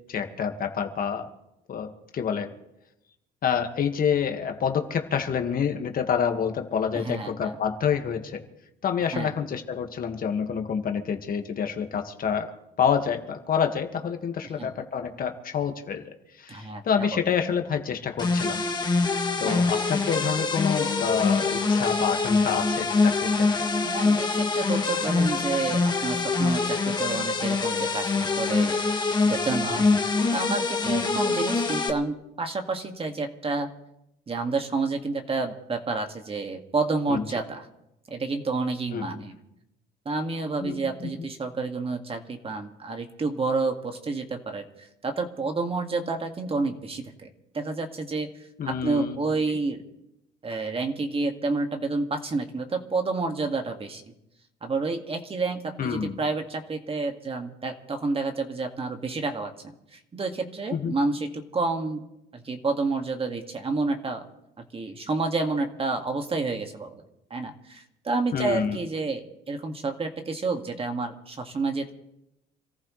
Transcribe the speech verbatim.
যে একটা ব্যাপার বা প কি বলে? আ এই যে পদক্ষেপটা আসলে নি নিতে তারা বলতে বলা যায় যে এক হ্যাঁ, প্রকার হ্যাঁ। বাধ্যই হয়েছে। তো আমি আসলে হ্যাঁ। এখন চেষ্টা করছিলাম যে অন্য কোন কোম্পানিতে যেয়ে যদি আসলে কাজটা পাওয়া যায় বা করা যায় তাহলে কিন্তু আসলে হুম। ব্যাপারটা অনেকটা সহজ হয়ে যায়। হ্যাঁ, তো তা আমি সেটাই অবশ্যই। আসলে ভাই চেষ্টা করছিলাম। তো আপনার কি এই ধরনের কোন আ ইচ্ছা বা আকাঙ্খা আছে চাকরির ক্ষেত্রে? এক্ষেত্রে বলতে পারেন যে আপনার স্বপ্ন চাকরিতে অনেকে এরকম যে চাকরি করে বেতন হয়। তো আমার ক্ষেত্রে এরকম জিনিস কিন্তু আমি পাশাপাশি চাই যে একটা যে আমাদের সমাজে কিন্তু একটা ব্যাপার আছে যে হুম, জি। পদমর্যাদা। এটা কিন্তু অনেকেই হুম, হুম। মানে। তা আমিও ভাবি যে আপনি যদি সরকারি কোনো চাকরি পান আর একটু বড় পোস্টে যেতে পারেন, তাতে পদমর্যাদাটা কিন্তু অনেক বেশি থাকে। দেখা যাচ্ছে যে আপনি হুম। ওই অ্যা র‍্যাংকে গিয়ে তেমন একটা বেতন পাচ্ছেন না কিন্তু তার পদমর্যাদাটা বেশি। আবার ওই একই র‍্যাংক আপনি যদি হুম। প্রাইভেট চাকরিতে যান তে তখন দেখা যাবে যে আপনি আরো বেশি টাকা পাচ্ছেন। কিন্তু এক্ষেত্রে হু, হু। মানুষ একটু কম আরকি পদমর্যাদা দিচ্ছে। এমন একটা আরকি সমাজে এমন একটা অবস্থাই হয়ে গেছে বলা যায়। তাই না? তো আমি চাই হুম। আরকি যে এরকম সরকারি একটা কিছু হোক যেটা আমার সবসময় যে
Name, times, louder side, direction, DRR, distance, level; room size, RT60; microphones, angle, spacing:
voice 1, 0.1-1.3 1.7-2.5 3.4-8.4 8.8-12.5 12.8-16.0 16.4-18.6 19.4-23.6 29.7-29.9 37.1-37.2 38.9-39.1 40.6-41.3 48.6-49.2 55.8-56.2 60.7-60.9 68.3-68.8, left 7 dB, 50° left, 5 dB, 1.9 m, -27 dB
voice 2, 6.9-7.6 9.1-9.4 14.6-14.7 16.5-16.8 17.1-17.2 19.4-19.8 23.8-28.8 29.3-29.8 30.3-33.7 34.3-37.7 38.1-39.3 40.1-47.3 47.5-48.3 48.6-49.8 50.4-54.0 54.6-59.5 59.9-62.0 62.3-64.2 64.7-67.0 67.3-71.9, right 3 dB, 30° right, 5 dB, 2.1 m, -29 dB
sound 1, 18.2-31.9, left 3 dB, 20° left, 2.0 m, -24 dB
27.0 x 14.5 x 3.3 m, 0.85 s
cardioid pair, 95°, 19 cm